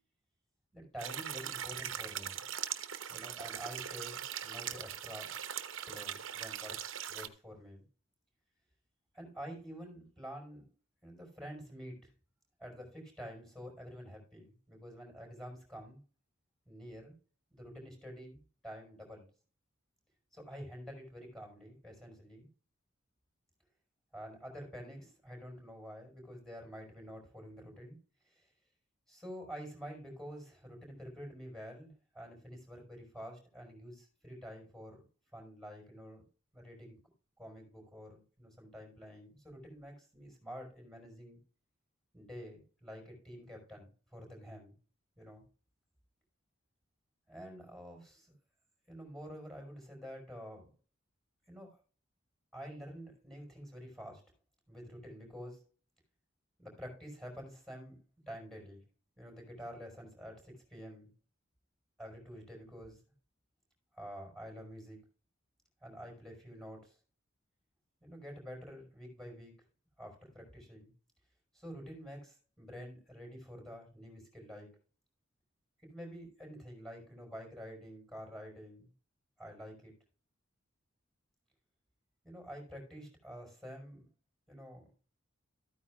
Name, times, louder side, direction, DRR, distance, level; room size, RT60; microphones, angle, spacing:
voice 1, 0.7-2.4 3.1-5.3 5.9-6.8 7.1-7.8 9.1-10.6 11.0-12.1 12.6-16.0 16.6-17.1 17.5-19.3 20.3-22.5 24.1-28.0 28.2-28.5 29.1-35.0 35.3-36.2 36.5-37.0 37.4-41.4 42.1-44.8 45.2-45.4 47.3-48.3 48.9-50.7 51.5-51.8 52.5-54.2 54.7-55.6 56.6-58.0 58.3-58.8 59.2-61.1 62.0-63.0 63.9-65.0 65.8-67.0 68.0-69.5 70.0-70.9 71.5-74.7 75.8-78.9 79.4-79.9 82.2-84.1 84.5-84.9, equal, 5° left, 1 dB, 4.8 m, -48 dB
sound 1, 1.0-7.3, right 9 dB, 80° right, 0.9 m, -40 dB
13.5 x 9.3 x 2.4 m, 0.37 s
head